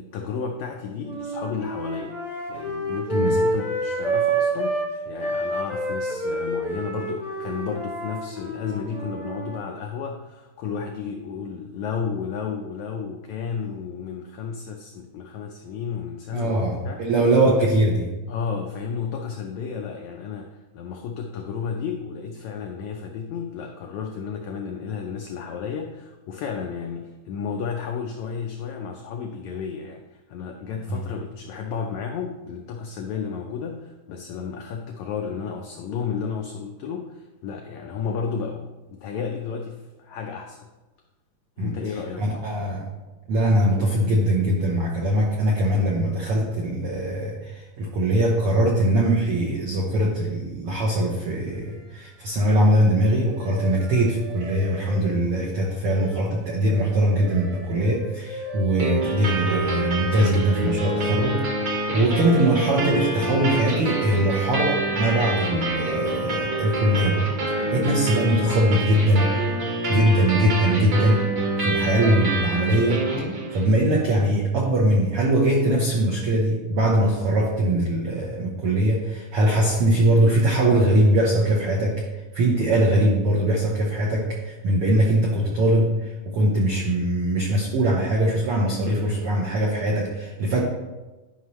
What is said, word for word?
التجربة بتاعتي دي لصحابي اللي حواليّا، يعني ممكن ناس أنت ما كنتش تعرفها أصلًا، يعني أنا أعرف ناس معيّنة برضه كان برضه في نفس الأزمة دي كنا بنقعدوا بقى على القهوة، كل واحد ييجي يقول لو، لو، لو كان ومن خمسة س من خمس سنين ومن سنة اه وبتاع. اللولوه الكتير دي. آه، فاهمني؟ وطاقة سلبية لأ، يعني أنا لمّا خُضت التجربة دي ولقيت فعلًا إن هي فادتني، لأ قررت إن أنا كمان أنقلها للناس اللي حواليّا، وفعلًا يعني الموضوع اتحوّل شوية، شوية مع صحابي بإيجابية يعني. أنا جات فترة ما كنتش باحب أقعد معاهم للطاقة السلبية اللي موجودة، بس لمّا أخدت قرار إن أنا أوصّل لهم اللي أنا وصلت له، لأ يعني هُم برضه بقوا بيتهيأ لي دلوقتي في حاجة أحسن. أنت مم. إيه رأيك؟ انا لا انا متفق جدا جدا مع كلامك. انا كمان لما دخلت ال- الكليه قررت ان امحي ذاكره اللي حصل في في الثانويه العامه من دماغي، وقررت ان اجتهد في الكليه، والحمد لله اجتهدت فعلا وخرجت بتقدير محترم جدا من الكليه، وتقدير ممتاز جدا في مشروع التخرج. وكانت المرحله التانيه في تحول حياتي هي المرحله ما بعد ال- الكليه. لقيت نفسي بقى متخبط جدا جدا جدا جدا في الحياة العملية. فبما إنك يعني أكبر مني، هل واجهت نفس المشكلة دي بعد ما اتخرجت من ال- من الكلية؟ هل حسيت إن في برضه في تحول غريب بيحصل كده في حياتك، في انتقال غريب برضه بيحصل كده في حياتك، من بإنك أنت كنت طالب وكنت مش مش مسؤول عن حاجة، مش مسؤول عن مصاريف، مش مسؤول عن حاجة في حياتك، لفجأة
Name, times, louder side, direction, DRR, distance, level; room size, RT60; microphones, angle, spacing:
voice 1, 0.0-2.2 2.5-17.1 18.3-40.7 41.6-42.3 51.5-51.6, left 6 dB, 90° left, 3 dB, 1.6 m, -32 dB
Flute - D natural minor - bad-pitch-staccato, 1.0-4.9 5.2-9.6, right 2 dB, 15° right, 0.9 m, -28 dB
voice 2, 16.3-18.1 30.9-31.0 41.6-41.8 42.2-42.9 43.3-61.4 61.9-67.2 67.7-69.3 69.9-71.3 71.6-73.1 73.5-82.0 82.3-90.6, right 1 dB, 85° right, -1 dB, 1.2 m, -21 dB
Erhu sample, 51.6-52.8 53.1-61.2, right 2 dB, 65° right, 3.0 m, -41 dB
sound 1, 58.8-73.8, right 2 dB, 50° right, 1.4 m, -27 dB
11.5 x 5.5 x 3.0 m, 1.1 s
omnidirectional pair, 4.0 m